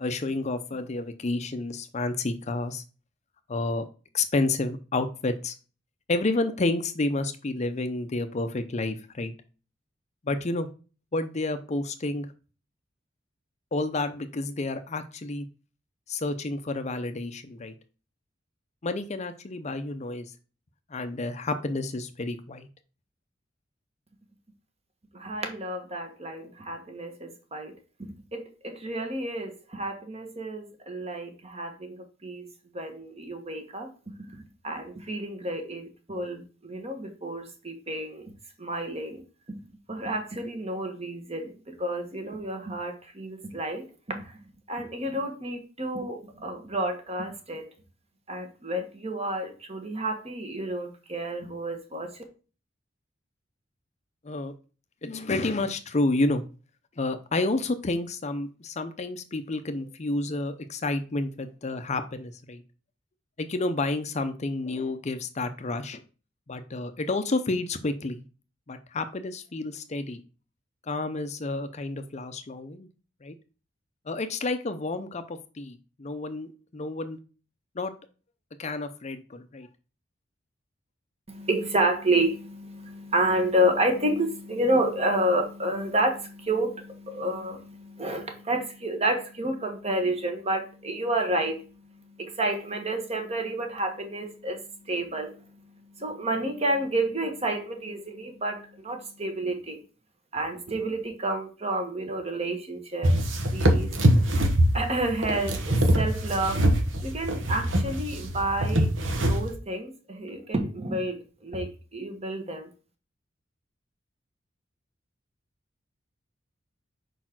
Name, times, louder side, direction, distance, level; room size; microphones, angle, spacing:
voice 1, 0.0-2.8 3.5-3.9 4.1-5.5 6.1-9.3 10.2-10.7 11.1-12.3 13.7-15.4 16.1-17.7 18.8-20.3 20.9-22.7 54.2-54.5 55.0-56.4 57.0-62.6 63.4-66.0 66.5-68.2 68.7-70.2 70.9-72.9 73.2-73.3 74.1-77.2 77.8-77.9 78.6-79.7, left 2 dB, 35° left, 0.6 m, -30 dB
voice 2, 25.1-27.7 28.0-32.5 32.7-33.9 34.3-38.3 38.6-39.2 39.5-44.3 44.7-47.6 48.3-52.2 81.3-99.8 100.3-103.2 103.5-103.9 104.7-106.6 107.0-112.7, right 1 dB, 35° right, 1.4 m, -30 dB
sound 1, 103.0-109.5, right 1 dB, 85° right, 1.2 m, -24 dB
5.0 x 4.3 x 5.9 m
head